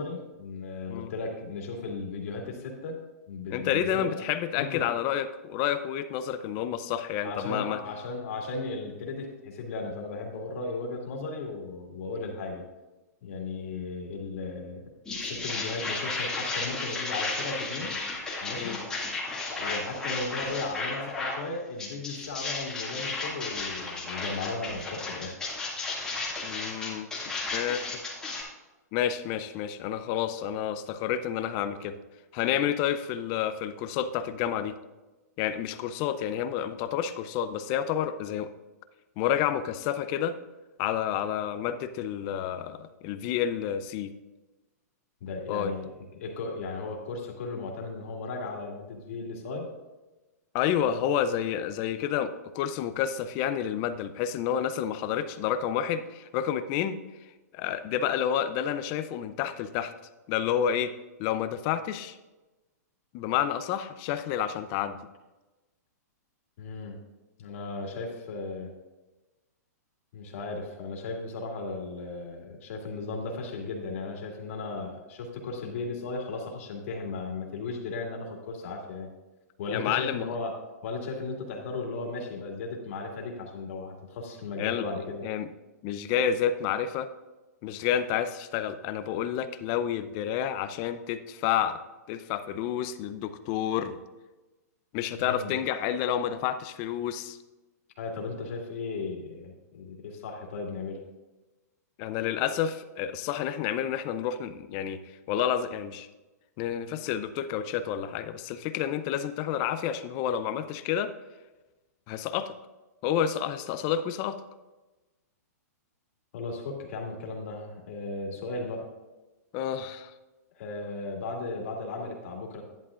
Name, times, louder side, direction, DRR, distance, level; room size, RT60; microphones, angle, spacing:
voice 1, 0.0-3.0 3.3-4.2 4.6-4.8 7.2-12.6 13.2-14.9 15.2-18.0 18.4-18.9 19.6-25.4 45.2-49.7 66.6-67.0 67.4-68.7 70.1-79.1 79.6-80.5 80.8-85.2 95.1-95.5 98.0-101.0 116.3-118.9 120.5-122.6, left 3 dB, 55° left, 0 dB, 2.3 m, -36 dB
voice 2, 3.5-7.8 18.6-18.8 26.4-27.1 27.5-28.0 28.9-32.0 32.3-34.8 35.4-38.5 39.2-40.4 40.8-44.1 45.5-45.7 50.5-57.0 57.5-59.9 60.3-60.9 61.2-62.2 63.1-65.0 79.7-80.3 84.6-84.9 85.2-85.5 85.8-87.1 87.6-91.8 92.1-94.0 94.9-97.4 102.0-105.0 105.3-106.1 106.6-111.1 112.1-112.5 113.0-114.4 119.5-120.1, left 9 dB, 35° left, 11 dB, 0.6 m, -29 dB
sound 1, 15.1-21.4 21.8-28.4, left 3 dB, 5° left, 2.1 m, -34 dB
11.0 x 10.5 x 2.5 m, 1.1 s
hypercardioid pair, 145°, 9 cm